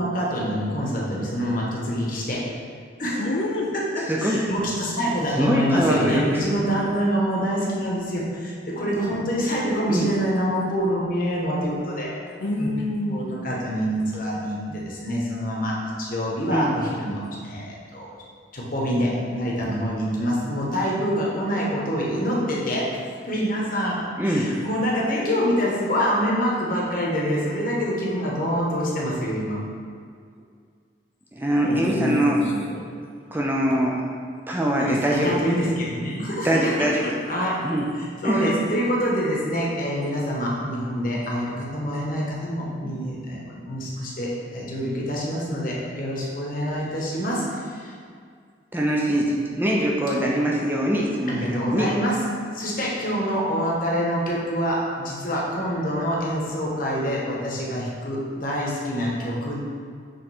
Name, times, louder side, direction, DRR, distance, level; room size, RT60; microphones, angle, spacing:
voice 1, 0.0-2.4 3.0-3.2 3.7-12.1 12.6-12.7 13.1-18.1 18.5-22.9 23.3-29.6 33.8-34.0 34.8-36.6 37.3-37.7 38.0-47.9 51.3-52.2 52.5-59.6, equal, 45° left, -4 dB, 1.2 m, -26 dB
voice 2, 3.2-3.7 12.4-13.7 31.6-32.8, left 1 dB, 65° left, 0 dB, 0.6 m, -28 dB
voice 3, 4.1-4.4 5.3-6.4 9.9-10.1 14.7-15.0 16.5-16.7 24.2-24.5 31.3-32.4 33.3-34.0 34.5-35.4 36.4-37.1 37.6-37.8 38.2-38.5 48.7-51.9, right 1 dB, 10° right, -2 dB, 0.5 m, -23 dB
6.6 x 3.7 x 4.3 m, 2.1 s
head